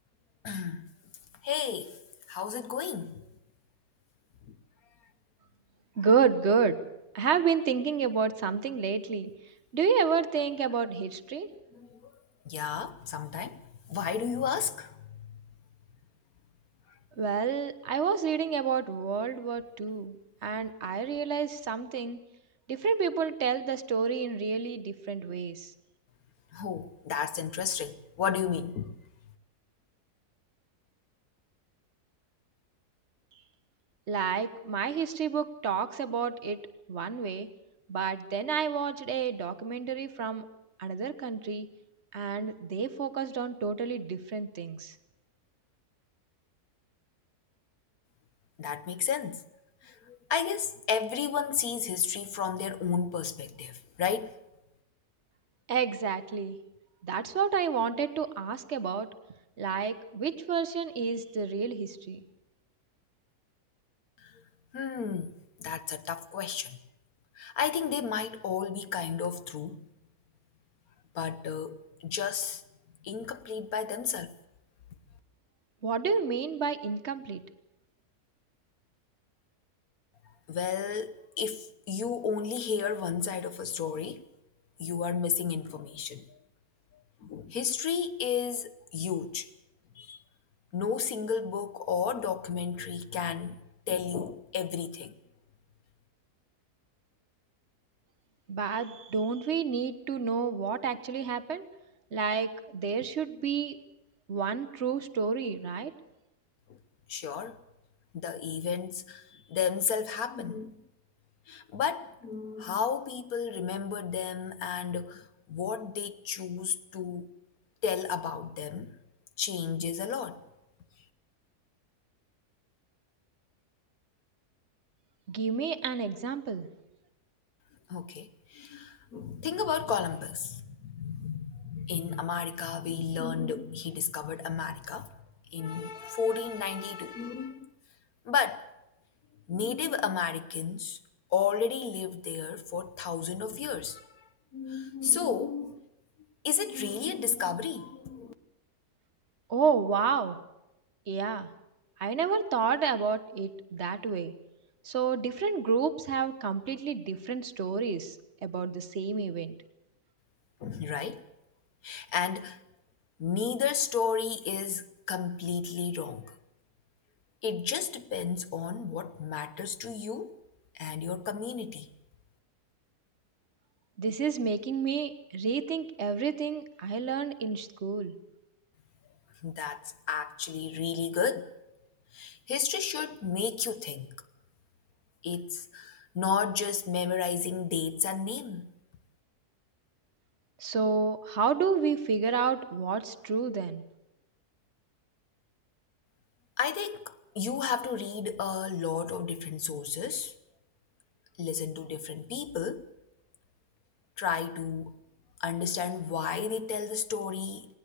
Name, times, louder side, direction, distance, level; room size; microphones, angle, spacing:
voice 1, 0.4-0.9 1.4-2.0 2.3-3.2 4.5-4.6 11.7-12.1 12.4-13.6 13.9-15.0 26.5-29.0 48.6-49.4 49.8-54.4 64.2-64.4 64.7-65.3 65.6-66.8 67.3-69.9 71.1-72.6 73.0-74.3 80.5-84.2 84.8-86.4 87.2-89.5 90.0-90.2 90.7-93.6 93.9-95.1 107.1-107.6 108.1-110.8 111.5-117.3 117.8-119.0 119.4-120.4 127.9-135.1 135.5-137.7 138.2-138.6 139.5-141.0 141.3-144.1 144.5-145.8 146.4-148.3 160.6-161.2 161.8-162.6 163.2-166.3 167.4-170.4 170.7-171.9 179.4-181.5 182.1-184.1 185.2-188.7 196.6-200.3 201.4-202.9 204.2-205.0 205.4-207.7, left 7 dB, 65° left, 1.5 m, -32 dB
voice 2, 6.0-6.8 7.1-9.3 9.7-11.5 17.2-22.2 22.7-25.7 34.1-36.6 36.9-37.5 37.9-40.4 40.8-41.7 42.1-44.9 55.7-56.6 57.0-59.1 59.6-62.2 75.8-77.4 98.5-101.6 102.1-103.8 104.3-105.9 125.3-126.7 149.5-150.4 151.1-151.5 152.0-154.3 154.8-158.2 158.4-159.5 174.0-178.1 190.6-193.8, right 6 dB, 45° right, 1.4 m, -30 dB
19.5 x 19.0 x 8.2 m
omnidirectional pair, 1.7 m